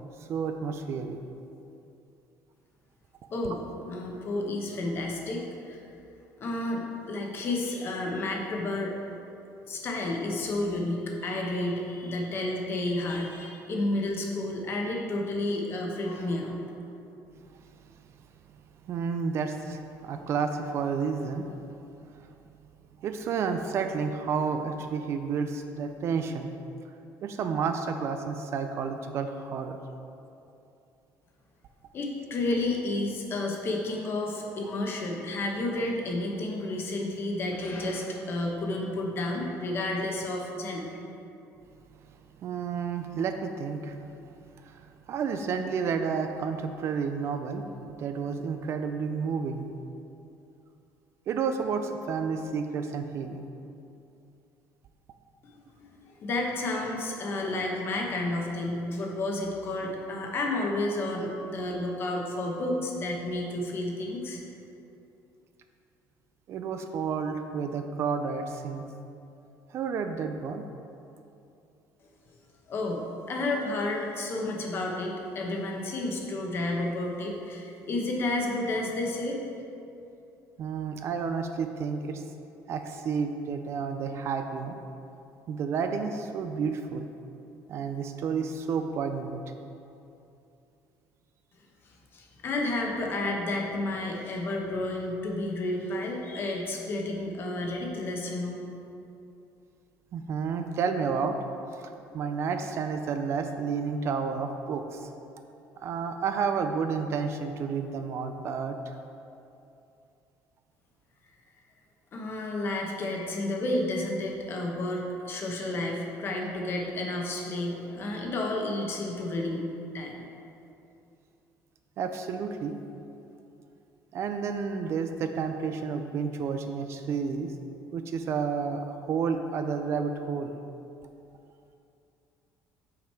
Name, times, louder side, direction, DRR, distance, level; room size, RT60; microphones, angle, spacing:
voice 1, 0.2-1.2 3.5-3.6 18.9-21.5 23.0-26.5 27.2-29.8 42.4-44.3 44.6-49.6 51.3-53.4 66.5-68.8 69.7-70.6 80.6-82.2 82.7-84.8 85.5-87.1 87.7-89.4 100.1-101.4 101.7-105.1 105.8-108.8 122.0-122.8 124.1-127.5 127.9-130.5, right 5 dB, 45° right, 7 dB, 0.4 m, -31 dB
voice 2, 3.3-5.8 6.4-8.9 9.7-16.6 31.9-40.9 55.8-64.4 72.7-79.4 92.1-98.6 112.1-119.7 119.9-120.1, left 2 dB, 35° left, 0 dB, 0.9 m, -31 dB
5.8 x 5.1 x 4.4 m, 2.7 s
cardioid pair, 150°, 6 cm